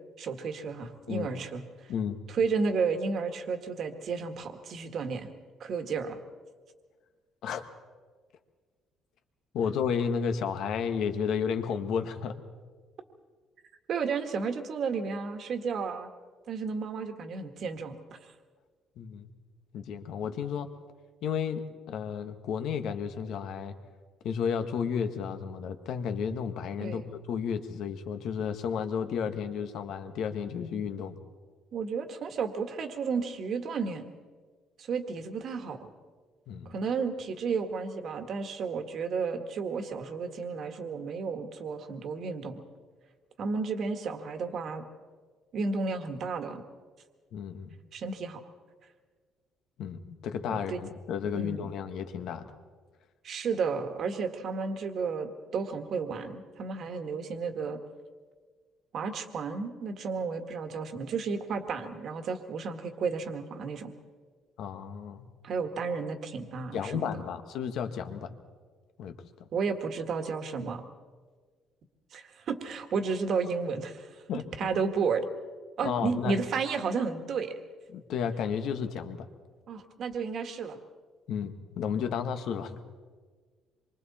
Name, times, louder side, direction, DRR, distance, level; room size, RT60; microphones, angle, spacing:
voice 1, 0.2-1.9 2.3-5.3 5.6-6.2 13.9-16.1 16.5-18.2 26.8-27.1 31.7-34.1 34.8-35.9 36.7-42.6 43.4-44.8 45.5-46.6 47.9-48.4 50.5-50.8 51.3-51.7 53.2-57.8 58.9-63.9 65.4-67.1 69.5-70.8 72.1-74.2 74.6-75.2 75.8-77.5 79.7-80.8, right 5 dB, 50° right, 7 dB, 1.8 m, -32 dB
voice 2, 9.5-12.4 19.0-19.3 19.7-20.7 21.2-23.8 24.2-31.2 36.5-36.8 47.3-47.7 49.8-52.5 64.6-65.3 66.7-68.3 69.0-69.1 74.3-74.4 75.8-76.4 77.9-79.3 81.3-82.8, left 7 dB, 65° left, 7 dB, 1.5 m, -32 dB
27.0 x 24.0 x 4.3 m, 1.5 s
cardioid pair, 155°, 0 cm